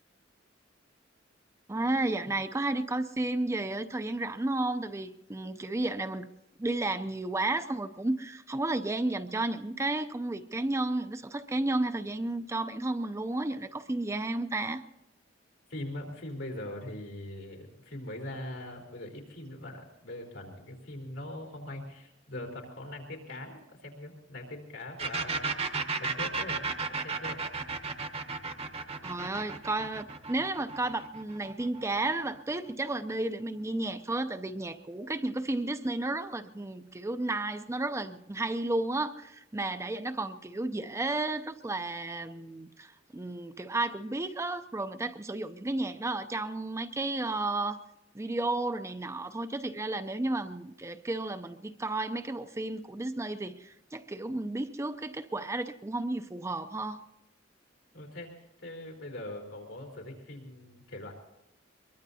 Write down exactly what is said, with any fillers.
À, dạo này có hay đi coi phim về ở thời gian rảnh không? Tại vì ừ, kiểu dạo này mình đi làm nhiều quá, xong rồi cũng không có thời gian dành cho những cái công việc cá nhân, những cái sở thích cá nhân hay thời gian cho bản thân mình luôn á. Dạo này có phim gì hay không ta? phim á, phim bây giờ thì phim mới ra bây giờ ít phim nữa bạn ạ, bây giờ toàn những cái phim nó không hay. Giờ toàn có nàng tiên cá, bạn xem chưa? Nàng tiên cá của Bạch Tuyết ấy, bạn đã xem chưa? Trời ơi, coi nếu mà coi bạch nàng tiên cá với bạch tuyết thì chắc là đi để mình nghe nhạc thôi á. Tại vì nhạc của các những cái phim Disney nó rất là ừ, kiểu nice, nó rất là hay luôn á. Mà đã vậy nó còn kiểu dễ, rất là ừm, kiểu ai cũng biết á, rồi người ta cũng sử dụng những cái nhạc đó ở trong mấy cái ờ, video rồi này nọ thôi, chứ thiệt ra là nếu như mà kêu là mình đi coi mấy cái bộ phim của Disney thì chắc kiểu mình biết trước cái kết quả rồi, chắc cũng không gì phù hợp ha. Ừ, thế thế bây giờ cậu có sở thích phim thể loại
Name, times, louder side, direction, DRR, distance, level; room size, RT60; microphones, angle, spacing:
voice 1, 1.7-6.3 6.6-14.8 29.0-47.8 48.1-57.0, right 2 dB, 15° right, 10 dB, 0.5 m, -32 dB
voice 2, 15.7-27.4 57.9-61.1, left 1 dB, 85° left, 0 dB, 3.9 m, -42 dB
sound 1, 25.0-32.5, right 4 dB, 35° right, 0.9 m, -34 dB
23.0 x 22.5 x 2.7 m, 0.93 s
head